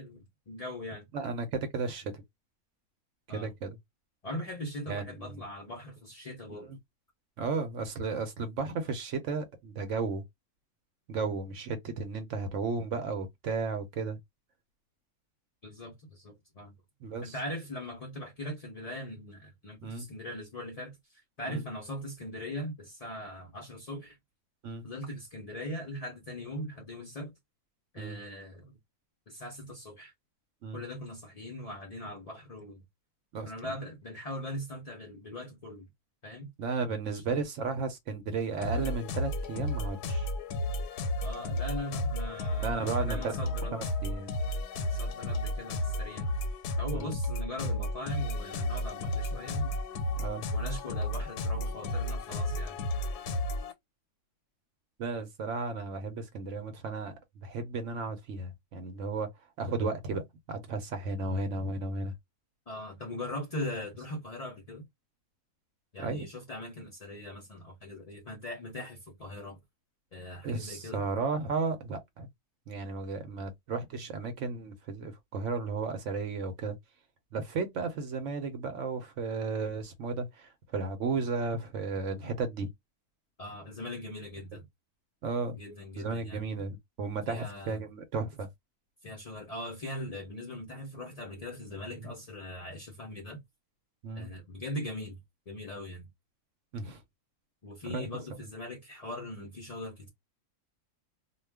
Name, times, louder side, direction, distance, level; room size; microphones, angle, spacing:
voice 1, 0.0-1.0 3.3-3.5 4.2-6.7 15.6-16.7 17.2-24.2 24.8-27.3 27.9-28.8 29.3-30.1 30.7-32.8 33.4-35.9 36.2-36.5 37.1-37.2 41.2-43.8 44.9-46.3 46.8-49.8 50.5-52.8 62.7-64.8 65.9-69.6 70.1-71.0 83.4-84.6 85.5-86.4 87.3-87.9 89.0-93.4 94.2-95.2 95.5-96.1 97.6-100.1, left 1 dB, 55° left, 0.4 m, -40 dB
voice 2, 1.1-2.2 3.3-3.8 4.9-5.4 6.6-6.8 7.4-10.2 11.1-14.2 17.0-17.3 19.8-20.1 21.5-21.6 24.6-24.8 28.0-28.2 30.6-30.8 33.3-33.5 36.6-40.3 42.6-43.3 43.7-44.3 46.9-47.1 50.2-50.5 55.0-57.2 57.4-59.3 59.6-60.2 60.5-62.1 66.0-66.3 70.4-72.3 72.7-76.8 77.3-82.7 85.2-85.6 86.0-88.5 92.0-92.1 94.0-94.3 96.7-97.0 97.8-98.1, right 4 dB, 65° right, 0.9 m, -34 dB
sound 1, 38.6-53.7, left 1 dB, 90° left, 1.1 m, -33 dB
2.4 x 2.3 x 3.3 m
omnidirectional pair, 1.6 m